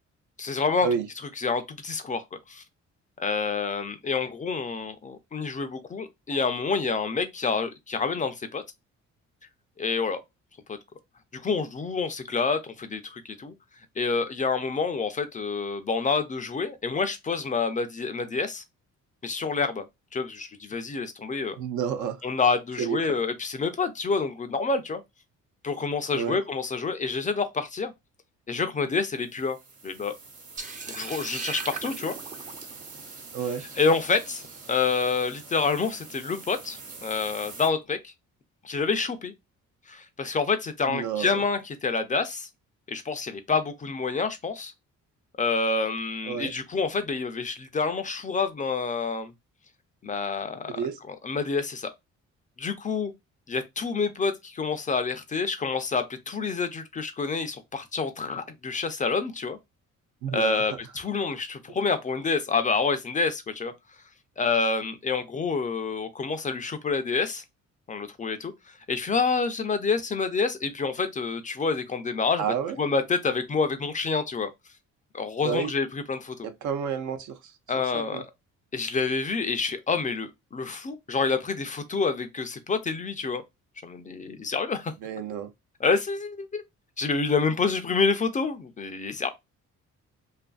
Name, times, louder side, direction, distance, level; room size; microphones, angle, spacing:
voice 1, 0.4-0.9 1.4-2.6 3.2-8.6 9.8-10.2 11.3-13.5 14.0-18.6 19.2-19.8 20.1-21.6 22.2-25.0 25.6-27.9 28.5-29.6 29.8-30.1 30.9-32.1 33.8-34.4 34.7-38.1 38.6-39.3 39.9-42.5 42.9-44.7 45.4-49.3 50.0-50.8 51.1-51.9 52.6-53.1 53.5-59.6 60.3-63.7 64.4-67.4 67.9-72.4 72.8-74.5 75.1-76.5 77.7-78.2 78.7-83.4 83.8-84.9 85.8-86.6 87.0-89.3, left 4 dB, 25° left, 0.4 m, -28 dB
voice 2, 21.6-22.2 22.8-23.0 26.1-26.4 33.3-33.6 40.9-41.3 46.3-46.5 50.8-51.0 60.2-60.8 72.4-72.8 75.4-75.7 76.4-78.2 85.0-85.5, right 7 dB, 75° right, 0.6 m, -30 dB
sound 1, 29.2-37.7, right 4 dB, 55° right, 1.1 m, -44 dB
sound 2, 30.6-34.9, right 4 dB, 25° right, 0.5 m, -40 dB
2.5 x 2.5 x 2.3 m
cardioid pair, 90°, 30 cm